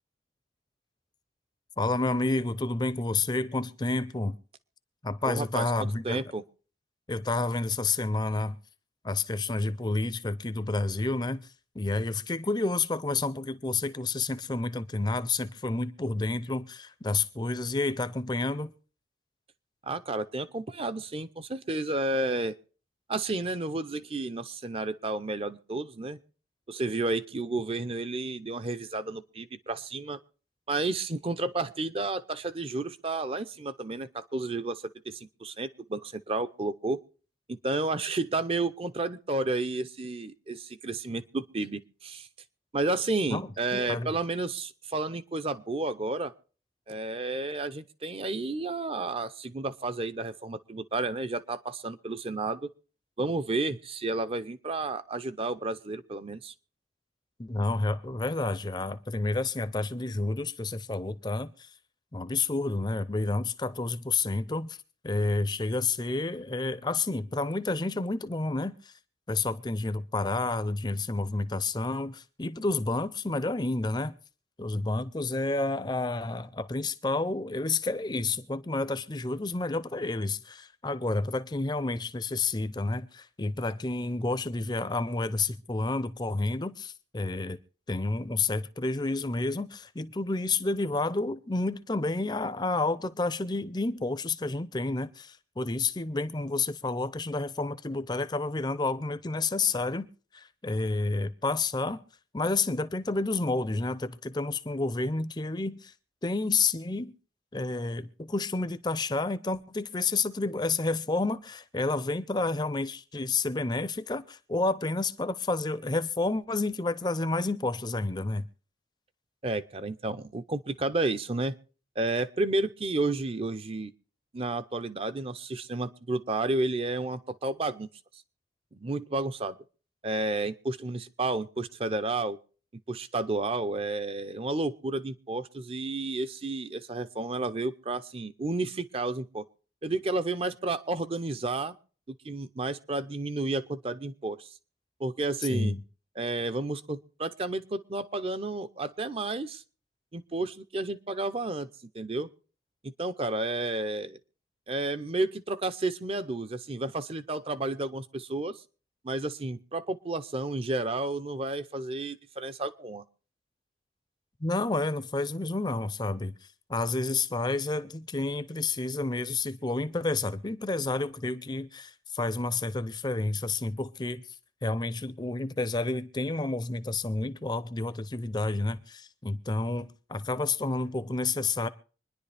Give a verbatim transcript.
Fala, meu amigo, tudo bem com você? Quanto tempo? Ô, Rapaz, eu rapaz, tava, quanto tempo? eu tava vendo essa semana as questões de política aqui do Brasil, né? E aí eu fiquei curioso para conversar um pouquinho com você, que você sempre foi muito antenado, sempre foi muito por dentro das coisas. E aí, tá acompanhando? Ah, cara, tenho acompanhado sim, com certeza. É... Assim, né? Não vou dizer que nosso cenário está o melhor de todos, né? Você viu aí que o governo ele deu uma revisada no P I B para cima, mas em contrapartida a taxa de juros está lá em cima também, né? quatorze vírgula setenta e cinco por cento o Banco Central colocou. Então eu acho que está meio contraditório aí esse, esse crescimento do P I B. Mas assim, Não, é, verdade. pelo menos falando em coisa boa agora, é, a gente tem aí a segunda fase aí da reforma tributária, né? Já está passando pelo Senado. Vamos ver se ela vai vir para ajudar o brasileiro, pelo menos. Não, é verdade. A primeira, assim, a taxa de juros que você falou tá um absurdo, né? Beirando os quatorze por cento, é, chega a ser, é, assim, para muita gente é muito bom, né? O pessoal que tem dinheiro parado, dinheiro sem movimentação, e para os bancos, melhor ainda, né? Os bancos é a, a, a principal, eles querem isso. Quanto maior a taxa de juros, melhor para eles. Agora, para quem realmente necessita, né? E para quem gosta de ver a moeda circulando, correndo, é, tem um, um certo prejuízo mesmo. E tudo isso derivado muito também à, à alta taxa de, de impostos que a gente tem, né? Por isso que, bem como você falou, a questão da reforma tributária acaba virando algo meio que necessário é, passar, mas assim, depende também dos moldes, né? Até porque estamos com um governo que ele tem em si é, o costume de taxar, então tem que ver se essa, tribu- essa reforma ela vem para realmente de ser benéfica ou apenas para fazer reformas em que vai trazer mais impostos ainda, né? É, cara, então, o complicado é isso, né? É, primeiro que hoje, hoje, na atualidade, nosso sistema tributário, ele é uma total bagunça, assim, muito bagunçado. É, imposto municipal, imposto federal, imposto estadual, é uma loucura de impostos e esse, essa reforma, ela veio para, assim, unificar os impostos. Eu digo que ela veio mais para organizar do que mais para diminuir a quantidade de impostos. Porque, assim, Sim. é, vamos co- praticamente continuar pagando até mais imposto do que a gente pagava antes, entendeu? Então, cara, é, é meio que trocar seis por meia dúzia. Assim, vai facilitar o trabalho de algumas pessoas, mas, assim, para a população em geral, não vai fazer diferença alguma. Não, é, não faz mesmo não, sabe? Às vezes faz é de quem precisa mesmo circular, o empresário. O empresário, eu creio que faz uma certa diferença, assim, porque realmente o empresário ele tem uma movimentação muito alta de rotatividade, né? Então, acaba se tornando um pouco necessário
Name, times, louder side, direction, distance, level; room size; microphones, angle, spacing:
voice 1, 1.8-4.4 5.0-6.2 7.1-8.6 9.0-11.5 11.7-18.7 43.3-44.1 57.4-61.7 62.1-64.8 65.0-68.9 69.3-74.2 74.6-87.6 87.9-100.1 100.3-102.0 102.3-105.9 106.2-107.1 107.5-118.4 145.5-145.8 164.4-166.3 166.7-174.2 174.6-181.7, left 3 dB, 25° left, 0.6 m, -30 dB
voice 2, 5.2-6.4 19.8-22.5 23.1-26.2 26.7-30.2 30.7-37.0 37.5-42.3 42.7-46.3 46.9-52.7 53.2-56.5 119.4-121.5 122.0-123.9 124.3-127.9 128.7-129.6 130.0-132.4 132.9-139.4 139.8-141.7 142.1-144.5 145.0-145.7 146.2-149.6 150.1-151.7 151.9-152.3 152.8-154.2 154.7-158.6 159.0-163.0, right 2 dB, 30° right, 0.6 m, -31 dB
25.5 x 10.5 x 3.4 m
head